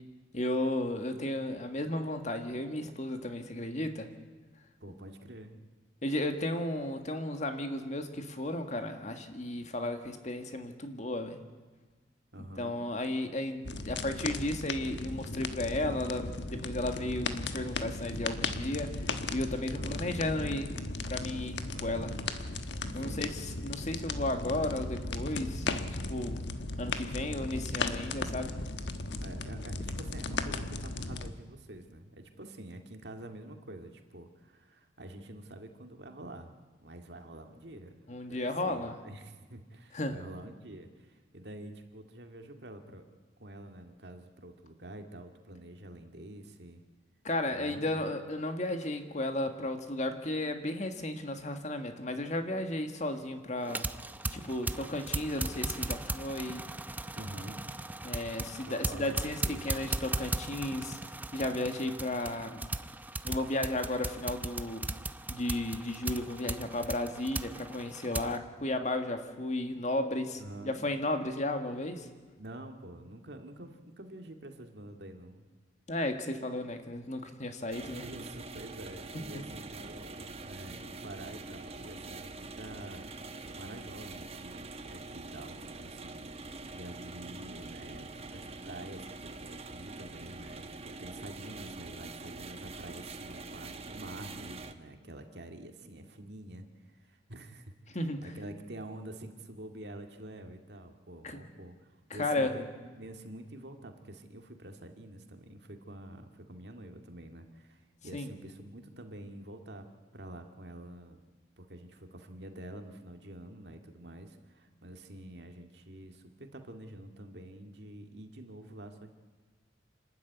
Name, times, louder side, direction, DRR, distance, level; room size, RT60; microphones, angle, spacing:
voice 1, 0.3-4.1 6.0-11.4 12.6-20.7 21.1-22.1 22.9-26.4 26.8-28.5 38.1-39.0 39.9-40.2 47.2-53.9 54.3-56.6 58.0-61.0 61.3-62.7 63.2-64.8 65.3-72.1 75.9-78.0 79.3-79.4 97.9-98.3 101.2-101.4 102.1-102.5 108.1-108.3, left 1 dB, 40° left, 6 dB, 1.8 m, -34 dB
voice 2, 4.8-5.6 12.3-12.8 19.7-20.2 21.7-22.1 22.9-23.3 29.2-36.5 36.8-37.9 38.2-43.1 43.4-46.8 47.5-48.1 57.2-57.6 58.4-59.8 70.4-70.8 72.4-75.5 78.0-83.1 83.4-102.7 103.0-109.9 110.1-111.2 111.6-119.1, right 1 dB, 65° right, 5 dB, 2.1 m, -47 dB
sound 1, 13.6-31.3, left 3 dB, 70° left, 1.3 m, -36 dB
Stationary Gas Engine, 53.6-68.4, right 2 dB, 10° right, 0.6 m, -37 dB
sound 2, 77.7-94.7, right 3 dB, 35° right, 1.2 m, -44 dB
27.5 x 13.0 x 9.4 m, 1.3 s
head